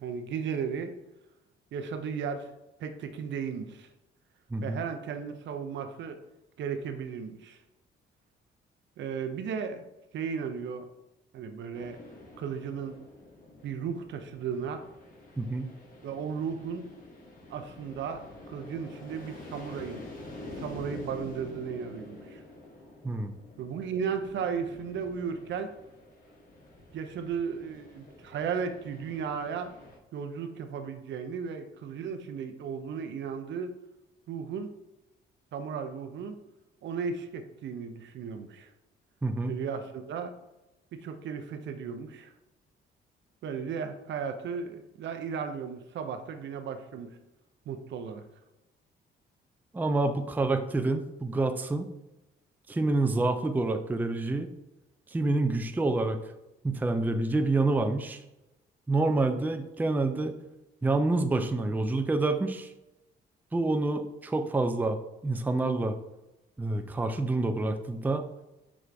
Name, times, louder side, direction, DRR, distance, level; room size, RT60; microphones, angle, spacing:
voice 1, 0.0-0.9 1.7-2.5 2.8-3.9 4.6-6.2 6.6-7.6 9.0-9.8 10.1-10.9 11.3-12.0 12.4-13.0 13.6-14.8 16.0-16.9 17.5-20.0 20.6-22.4 23.6-25.7 26.9-29.7 30.1-33.8 34.3-34.7 35.5-36.4 36.8-38.7 39.5-40.3 40.9-42.3 43.4-47.2 47.7-48.2, right 6 dB, 65° right, 7 dB, 0.6 m, -35 dB
sound 1, 11.7-30.0, left 2 dB, 45° left, 1.4 m, -48 dB
voice 2, 15.4-15.7 23.0-23.3 39.2-39.5 49.7-51.9 52.7-54.5 55.1-56.2 56.6-58.2 58.9-60.3 60.8-62.7 63.5-65.0 65.2-65.9 66.6-68.2, right 2 dB, 10° right, 6 dB, 0.4 m, -27 dB
6.0 x 2.4 x 3.3 m, 0.96 s
cardioid pair, 90°, 20 cm